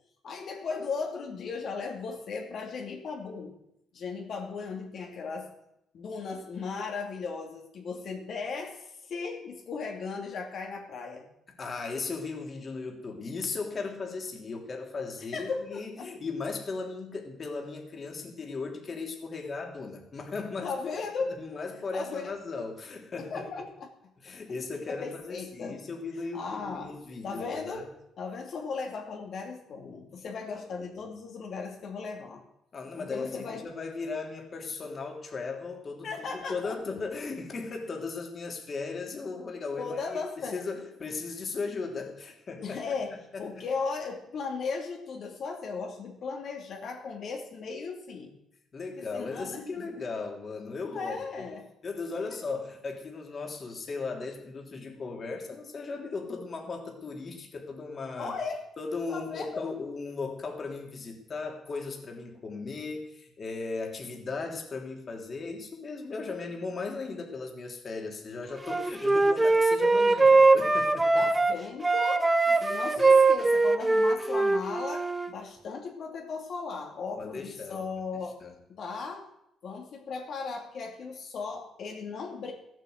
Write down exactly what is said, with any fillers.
Aí depois do outro dia eu já levo você para Genipabu. Genipabu é onde tem aquelas dunas maravilhosas que você desce escorregando e já cai na praia. Ah, esse eu vi um vídeo no YouTube. Isso eu quero fazer sim. Eu quero fazer e, e mais pela minha, pela minha criança interior de querer escorregar a duna. Mas, tá vendo? Mais por essa tá razão. Esse eu quero fazer sim. Esse eu vi no YouTube. Ah, no vídeo. Tá vendo? Tá vendo? Só vou levar para lugares bons. Você vai gostar de todos os lugares que eu vou levar. Ah, não, mas daí você vai... já vai virar minha personal travel, todo, toda, toda, todas as minhas férias eu vou ligar. Eu preciso, preciso de sua ajuda. É, porque eu, eu planejo tudo, eu sou assim, eu gosto de planejar começo, meio e fim. Legal, senão, mas assim né? que legal, mano. Eu é. Meu Deus, olha só, aqui nos nossos, sei lá, dez minutos de conversa, você já me deu toda uma rota turística, toda uma, Oi, todo um local, um local para mim visitar, coisas para mim comer, é, atividades para mim fazer. Isso mesmo, meu, já me animou mais ainda pelas minhas férias. Já já tô com vontade que seja amanhã. Tá vendo? Não se esqueça, quando arrumar sua mala, bastante protetor solar, óculos de sol, tá? Vamos se preparar, porque aqui o sol, ele não brilha.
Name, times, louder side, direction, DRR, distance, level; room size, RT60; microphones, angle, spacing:
voice 1, 0.2-3.6 3.9-5.5 5.9-11.3 15.3-16.1 19.4-19.5 20.6-21.4 21.8-22.3 23.3-23.9 24.3-24.4 24.9-25.8 26.3-26.9 27.2-27.9 28.2-32.4 32.9-33.7 36.0-36.8 39.8-40.6 42.6-48.3 49.0-50.0 50.8-51.6 52.3-52.4 58.2-58.6 59.1-59.6 71.1-78.4 78.7-79.3 79.6-82.5, left 4 dB, 65° left, 1 dB, 2.8 m, -37 dB
voice 2, 11.6-20.7 21.3-23.5 24.2-27.9 30.5-31.1 32.7-42.8 43.1-43.6 48.7-51.5 51.8-58.3 58.8-71.3 72.6-73.1 77.2-77.8 78.1-78.6, left 4 dB, 45° left, 2 dB, 3.2 m, -37 dB
Wind instrument woodwind instrument, 68.7-71.6 71.8-75.3, right 3 dB, 15° right, 1.4 m, -22 dB
14.5 x 9.2 x 7.9 m, 0.81 s
cardioid pair, 90°, 0 cm